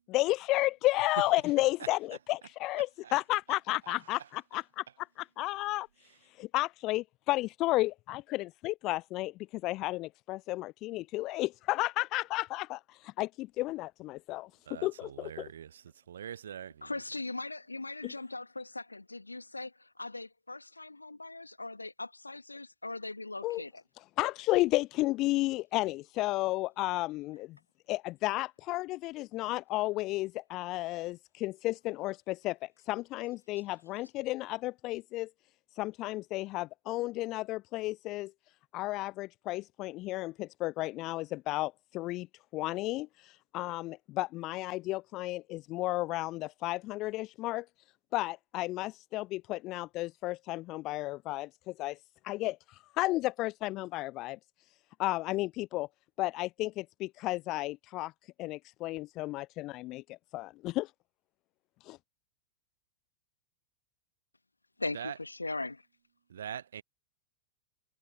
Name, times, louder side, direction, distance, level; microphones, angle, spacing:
voice 1, 0.1-4.9 5.2-5.9 6.2-14.5 14.8-15.4 18.0-18.1 23.4-23.6 24.2-27.6 27.9-35.3 35.7-38.3 38.7-42.3 42.5-47.7 48.1-52.0 52.2-54.4 55.0-55.9 56.2-60.9 61.8-62.0, left 18 dB, 40° left, 0.4 m, -33 dB
voice 2, 2.7-3.2 3.8-4.3 14.6-17.0 64.9-65.2 66.3-66.8, right 9 dB, 65° right, 1.2 m, -44 dB
voice 3, 16.8-23.7 64.8-65.8, left 2 dB, 80° left, 1.8 m, -40 dB
figure-of-eight pair, 90°, 0 cm